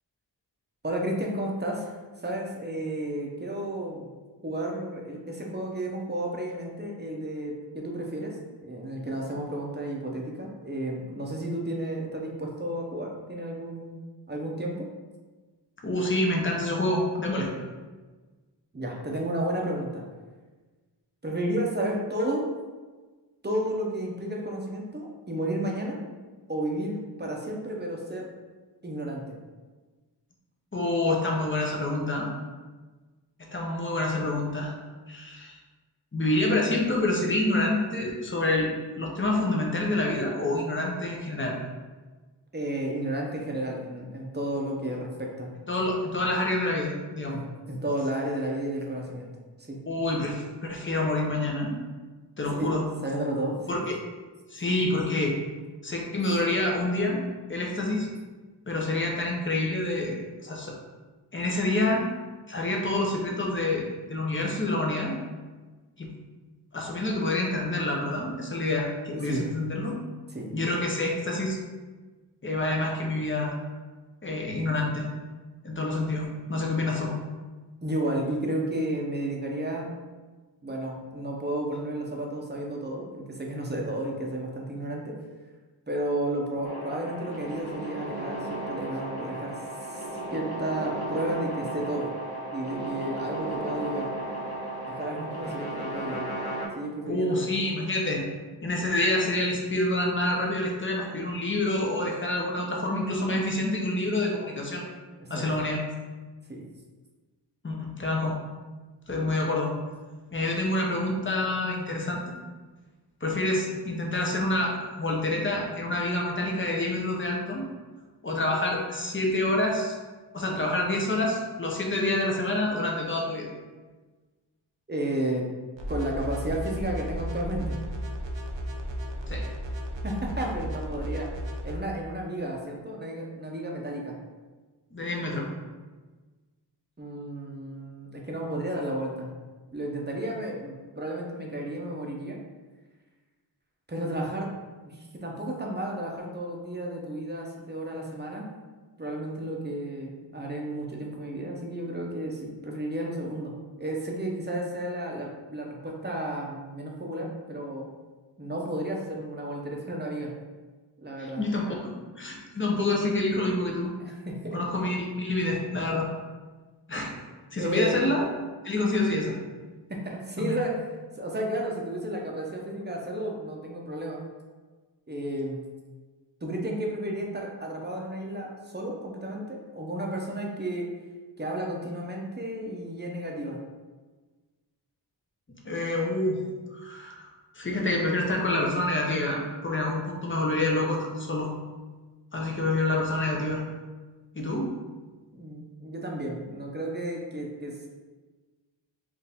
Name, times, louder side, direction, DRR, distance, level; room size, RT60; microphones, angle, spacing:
voice 1, 0.8-2.0 2.2-4.1 4.4-14.0 14.3-14.9 18.7-20.0 21.2-22.5 23.4-26.0 26.5-28.3 28.8-29.4 42.5-45.5 47.3-47.4 47.7-49.3 49.7-49.8 52.5-52.7 53.0-53.8 69.1-69.4 70.3-70.5 77.8-79.9 80.6-85.2 85.9-89.5 89.9-90.0 90.3-92.1 92.5-94.1 94.8-96.2 96.8-97.5 105.2-105.5 106.5-106.6 124.9-125.5 125.9-127.8 130.0-131.3 131.6-134.1 137.0-139.3 139.7-142.4 143.9-144.5 144.8-148.5 149.0-157.9 158.4-160.3 161.0-161.4 164.0-164.6 167.6-168.0 169.9-170.8 171.2-174.2 175.1-175.7 176.4-180.9 181.4-183.6 192.5-192.6 195.3-197.9, right 1 dB, 25° right, -1 dB, 0.8 m, -32 dB
voice 2, 15.8-17.5 30.7-32.3 33.5-34.7 35.1-35.5 36.1-38.7 39.0-41.6 45.7-47.4 49.9-51.7 52.4-52.9 53.7-53.9 54.5-55.4 55.8-57.2 57.5-58.1 58.7-60.7 61.3-62.1 62.5-65.1 66.0-66.1 66.7-69.9 70.5-71.6 72.4-73.5 74.2-75.1 75.6-77.1 97.1-98.2 98.6-104.8 105.3-105.8 107.6-108.3 109.1-109.7 110.3-112.2 113.2-114.7 115.0-117.6 118.2-120.0 120.3-123.5 129.3-129.4 134.9-135.5 161.2-163.9 164.5-166.1 166.9-167.1 167.5-168.2 168.6-169.3 170.4-170.6 185.6-186.4 186.7-187.3 187.5-191.5 192.3-193.6 194.3-194.7, left 2 dB, 30° left, -1 dB, 0.8 m, -27 dB
sound 1, 86.6-96.7, right 1 dB, 60° left, 0.8 m, -34 dB
sound 2, 125.8-131.8, equal, 85° right, 0.7 m, -34 dB
4.6 x 2.6 x 3.5 m, 1.3 s
wide cardioid pair, 75°, 43 cm